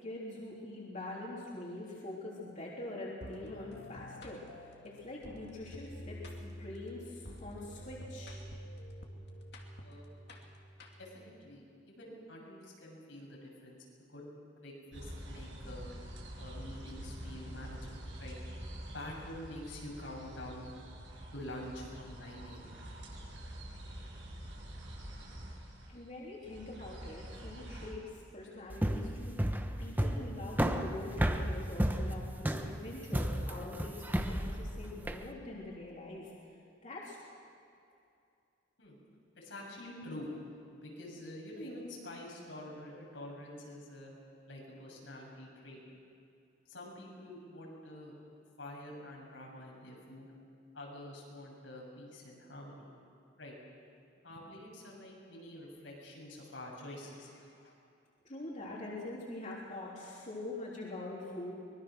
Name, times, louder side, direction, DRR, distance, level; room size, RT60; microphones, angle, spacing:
voice 1, 0.0-8.4 25.9-36.3 36.8-37.2 58.2-61.5, left 2 dB, 40° left, -5 dB, 3.5 m, -44 dB
sound 1, 3.2-11.3, equal, 60° left, 2.7 m, -48 dB
voice 2, 11.0-15.9 16.3-18.4 18.9-20.7 21.3-22.7 38.8-39.0 39.4-40.4 40.8-44.1 44.5-45.8 46.7-48.1 48.6-50.3 50.7-52.9 53.4-53.6 54.2-57.7, left 1 dB, 85° left, -3 dB, 7.2 m, -47 dB
sound 2, 14.9-26.1 26.4-27.9, right 1 dB, 75° right, 6.3 m, -46 dB
sound 3, 28.7-35.2, equal, 10° right, 1.1 m, -32 dB
24.5 x 21.0 x 6.4 m, 2.5 s
head